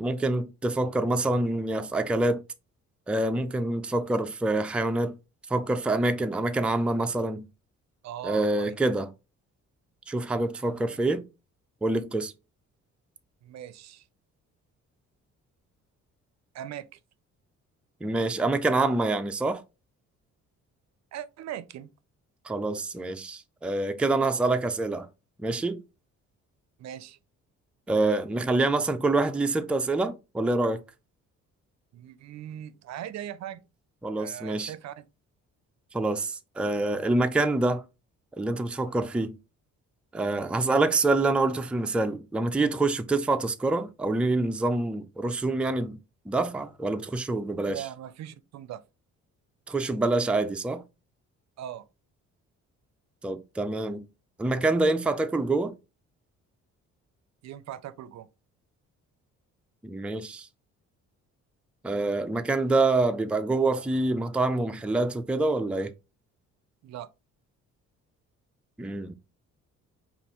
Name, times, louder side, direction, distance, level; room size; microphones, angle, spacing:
voice 1, 0.0-2.4 3.1-5.1 5.5-7.5 8.2-9.1 10.1-11.2 11.8-12.3 18.0-19.6 22.5-25.1 25.4-25.8 27.9-30.8 34.0-34.7 35.9-37.8 38.4-39.4 40.1-46.0 46.3-47.8 49.7-50.8 53.2-54.1 54.4-55.7 59.8-60.5 61.8-65.9 68.8-69.2, right 2 dB, 5° right, 0.3 m, -26 dB
voice 2, 8.0-8.7 10.7-11.0 13.4-14.1 16.5-17.0 21.1-21.9 26.8-27.2 31.9-33.6 34.2-35.0 47.7-48.8 51.6-51.8 57.4-58.3 66.8-67.1, right 11 dB, 65° right, 0.5 m, -40 dB
5.2 x 2.5 x 2.9 m
cardioid pair, 90°, 30 cm